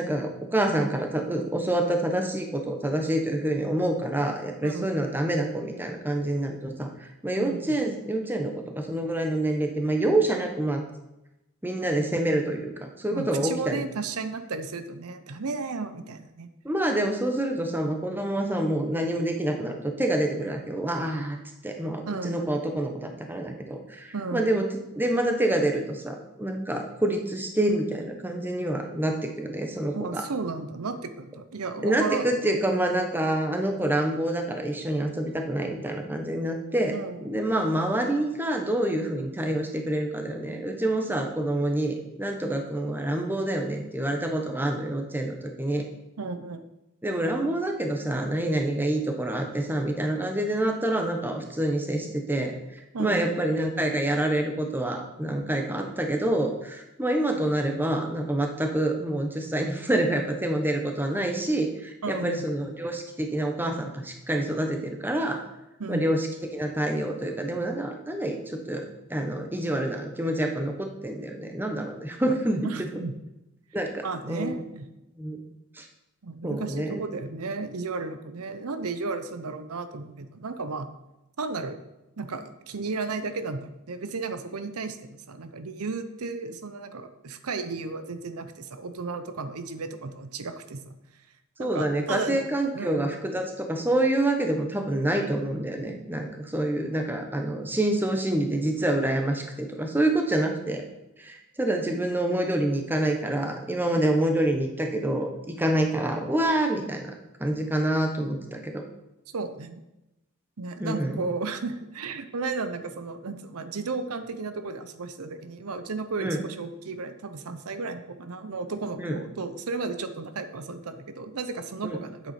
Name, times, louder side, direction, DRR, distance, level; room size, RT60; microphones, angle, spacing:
voice 1, 0.0-10.8 11.6-13.8 16.6-21.4 21.6-24.7 25.0-30.3 31.8-45.8 47.0-65.4 65.9-72.9 73.7-74.6 75.2-75.4 75.7-75.9 76.4-77.0 91.6-100.8 101.2-107.1 107.4-108.8 110.8-111.2 116.2-116.4 119.0-119.2 121.8-122.0, right 1 dB, 10° right, 3 dB, 0.9 m, -27 dB
voice 2, 7.4-7.8 13.1-16.5 22.1-22.6 24.1-24.5 29.9-32.3 36.9-37.2 46.2-46.6 52.9-53.2 62.0-62.4 65.8-66.1 72.6-73.1 74.0-74.9 76.2-80.9 81.4-81.8 82.2-90.9 91.6-92.4 92.7-93.1 104.0-104.2 109.3-109.8 110.6-122.3, right 4 dB, 80° right, 10 dB, 0.7 m, -34 dB
9.4 x 8.1 x 4.3 m, 0.94 s
head